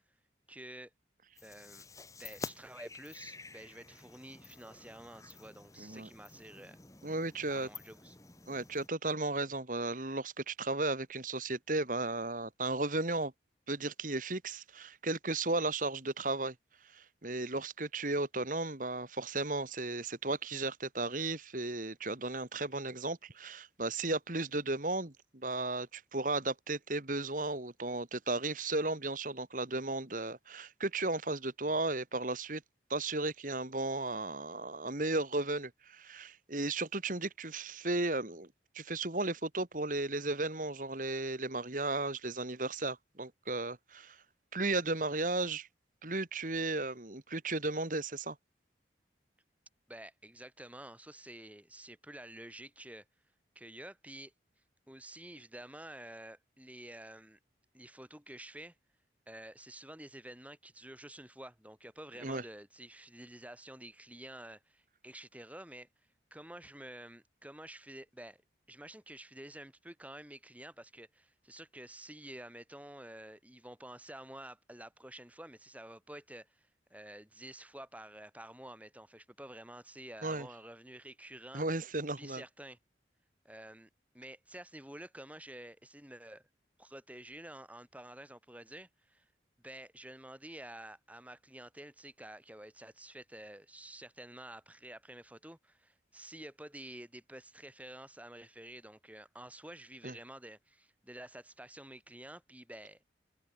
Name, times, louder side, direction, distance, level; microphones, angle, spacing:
voice 1, 0.5-0.9 1.4-1.9 2.2-6.8 7.5-8.2 49.9-53.0 53.5-54.3 54.9-57.4 57.7-58.7 59.3-65.9 66.3-68.4 68.7-81.6 82.2-82.8 83.4-83.9 84.1-86.4 86.8-89.2 89.6-103.1, right 1 dB, 10° right, 6.0 m, -50 dB
sound 1, 1.4-8.9, left 3 dB, 15° left, 2.2 m, -50 dB
voice 2, 5.8-6.1 7.0-7.7 8.5-13.3 13.7-16.6 16.9-32.6 32.9-38.5 38.7-44.2 44.5-45.7 46.0-48.4 62.2-62.4 80.2-80.5 81.5-82.4 100.0-100.1, right 2 dB, 45° right, 2.0 m, -35 dB
head